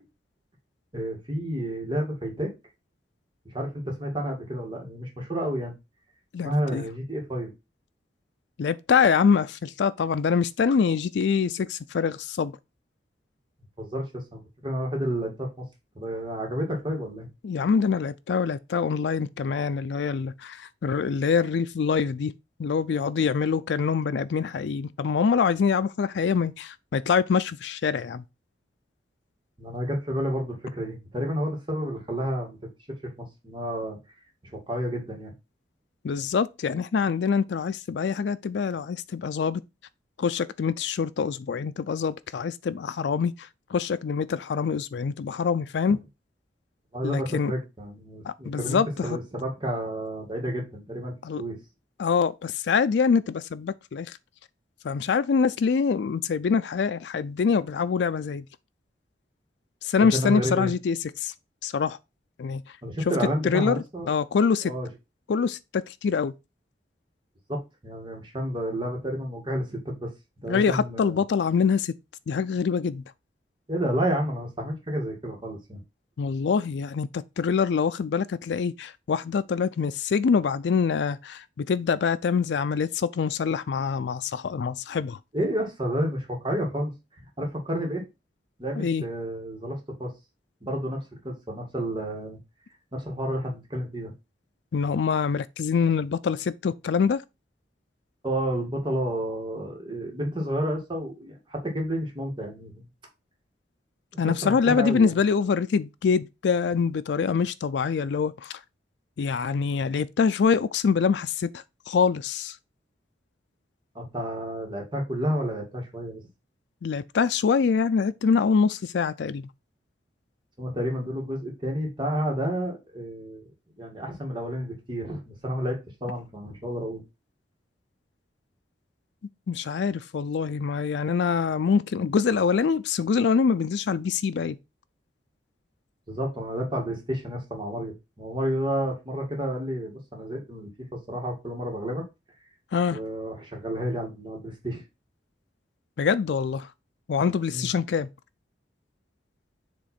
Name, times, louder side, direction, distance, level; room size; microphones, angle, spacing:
voice 1, 0.9-2.5 3.5-5.7 6.4-7.5 13.8-15.7 16.0-17.3 29.6-32.6 33.2-34.0 34.4-35.3 46.9-51.6 60.0-60.7 62.8-64.1 64.6-64.9 67.5-70.1 70.4-71.2 73.7-75.8 85.3-86.9 87.4-88.0 88.6-90.1 90.6-92.4 92.9-94.1 98.2-102.9 104.4-105.1 114.0-116.2 120.6-123.4 123.8-127.0 136.1-140.7 141.1-142.0 142.9-144.8 147.5-147.7, equal, 25° right, 1.9 m, -30 dB
voice 2, 6.3-6.8 8.6-12.5 17.4-22.3 22.6-28.2 36.0-39.6 40.2-43.3 43.7-46.0 47.0-47.5 48.4-49.1 51.2-51.4 52.0-54.1 54.8-58.4 59.8-61.3 61.6-62.0 62.4-62.6 63.4-63.8 64.1-64.7 65.3-66.3 70.5-71.9 72.3-73.0 76.2-85.2 88.8-89.0 94.7-97.2 104.2-108.6 109.2-111.5 111.9-112.6 116.8-119.5 129.5-134.6 142.7-143.0 146.0-146.7 147.1-148.1, left 6 dB, 75° left, 0.4 m, -25 dB
7.4 x 3.2 x 4.2 m
head